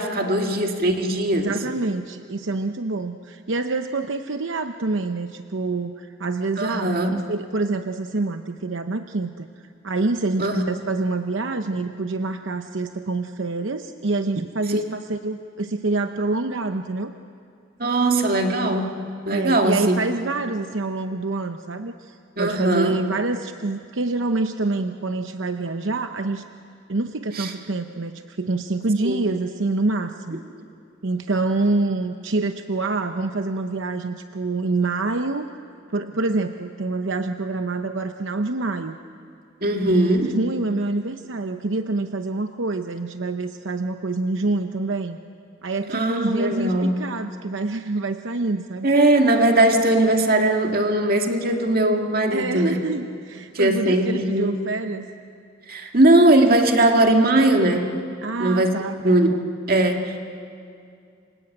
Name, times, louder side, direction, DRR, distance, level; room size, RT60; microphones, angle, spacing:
voice 1, 0.0-1.6 6.6-7.2 10.4-10.7 14.7-14.8 17.8-20.0 22.4-23.0 27.3-27.5 29.0-29.2 39.6-40.4 45.9-47.0 48.8-52.8 53.5-54.6 55.7-57.9 58.4-59.3 59.7-60.2, right 1 dB, 50° right, 3 dB, 2.2 m, -20 dB
voice 2, 1.4-9.5 9.8-17.1 19.3-26.5 26.9-30.4 31.0-35.6 35.9-39.0 39.9-45.2 45.6-48.9 52.3-55.1 58.2-59.4, right 3 dB, 75° right, 7 dB, 0.8 m, -26 dB
28.5 x 24.0 x 8.7 m, 2.4 s
head